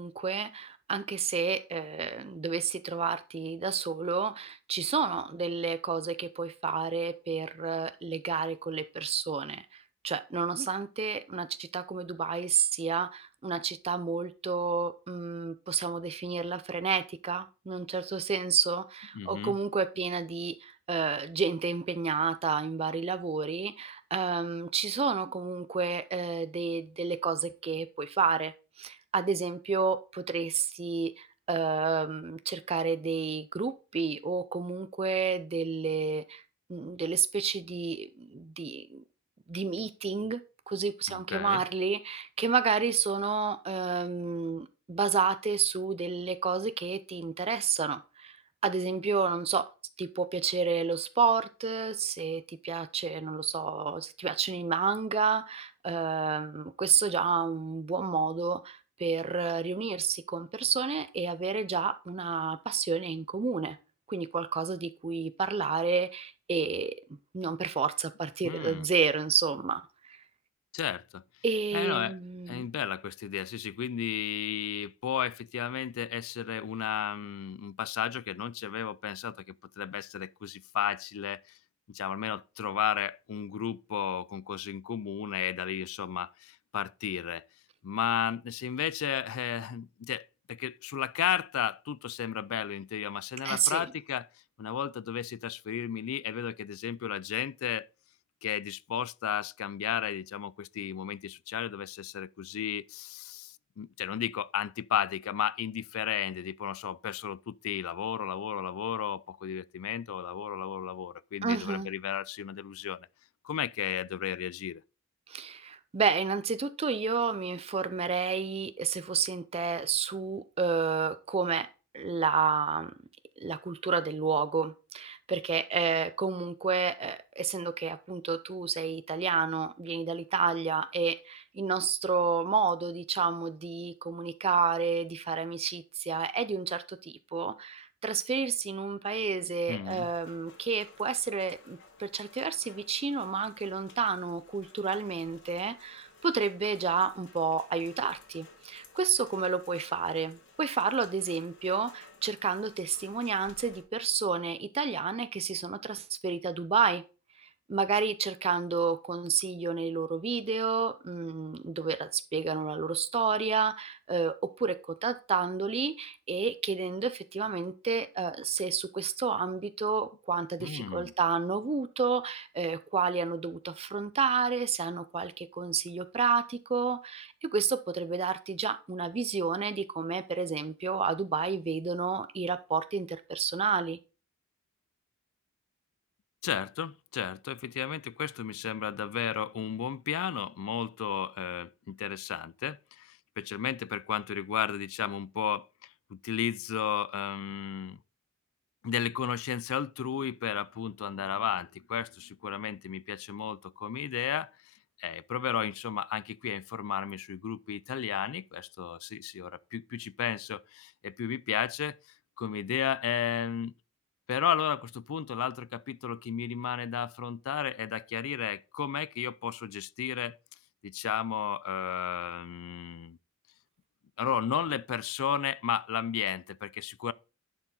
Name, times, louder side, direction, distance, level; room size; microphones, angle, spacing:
voice 1, 0.0-36.4 36.7-39.0 39.5-40.4 40.7-48.4 48.6-49.7 50.0-63.8 64.1-66.9 67.3-70.2 71.4-72.6 93.4-93.9 111.4-111.9 115.3-121.7 121.9-122.9 123.4-157.0 157.7-184.0, right 5 dB, 30° right, 0.4 m, -30 dB
voice 2, 19.1-19.6 41.1-41.6 68.4-68.9 70.7-71.2 71.7-72.2 72.5-81.4 81.9-87.4 87.8-94.3 94.6-97.9 98.4-113.1 113.4-114.8 139.7-140.1 170.6-171.1 186.4-195.7 196.1-198.0 198.8-204.5 205.0-212.0 212.4-213.7 214.3-220.4 220.8-223.2 224.2-227.1, left 9 dB, 80° left, 0.4 m, -33 dB
Rain, 139.9-153.8, left 3 dB, 60° left, 1.9 m, -56 dB
11.0 x 4.6 x 3.8 m
head